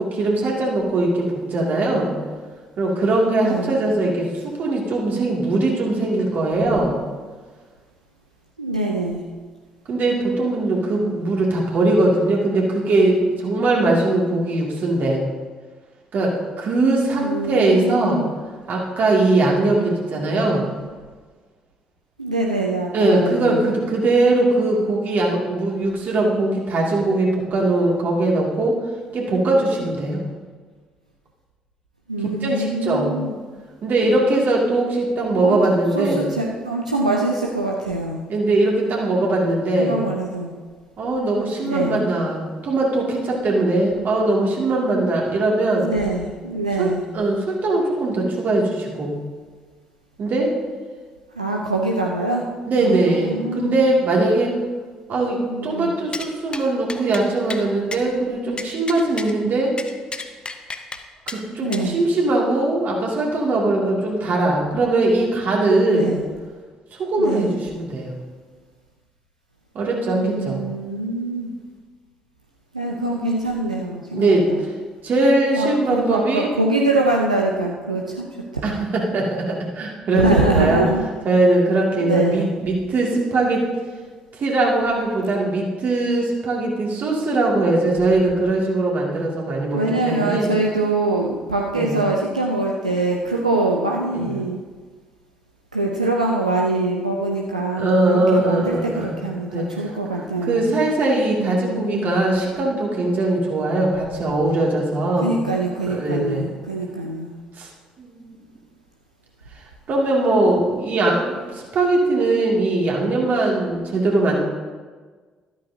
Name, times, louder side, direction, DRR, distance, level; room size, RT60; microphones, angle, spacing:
voice 1, 0.0-2.1 2.8-7.0 9.9-15.2 16.1-18.2 18.7-20.7 22.9-28.8 29.1-30.2 32.4-33.1 33.8-36.2 38.3-40.0 41.0-45.9 46.8-49.2 50.2-50.5 52.7-54.5 55.1-59.8 61.3-66.1 67.0-68.1 69.7-70.6 74.1-74.5 75.0-76.5 78.6-80.8 81.3-83.6 84.3-89.8 90.0-90.5 91.7-92.0 94.1-94.2 97.8-99.2 99.5-99.6 100.5-105.3 105.9-106.5 107.6-107.7 108.0-108.4 109.9-114.4, right 2 dB, 50° right, -2 dB, 2.4 m, -20 dB
voice 2, 3.3-3.7 8.6-9.2 17.2-18.3 22.2-23.8 32.1-33.4 35.4-35.6 35.9-38.2 39.8-40.5 41.6-42.0 45.7-47.0 51.3-52.5 52.8-53.8 55.5-55.9 61.6-62.0 65.9-66.2 67.2-67.5 70.1-71.5 72.7-74.6 75.5-78.8 80.1-81.1 82.0-82.5 89.7-94.6 95.7-100.7 101.4-102.2 105.2-107.3, right 2 dB, 90° right, -1 dB, 0.6 m, -24 dB
sound 1, 56.1-56.3 56.5-56.6 56.9-57.2 57.5-57.6 57.9-58.0 58.6-59.3 59.8-61.0 61.3-61.4 61.7-61.9, left 3 dB, 25° left, 0.9 m, -32 dB
13.0 x 13.0 x 2.8 m, 1.4 s
figure-of-eight pair, 45°, 4 cm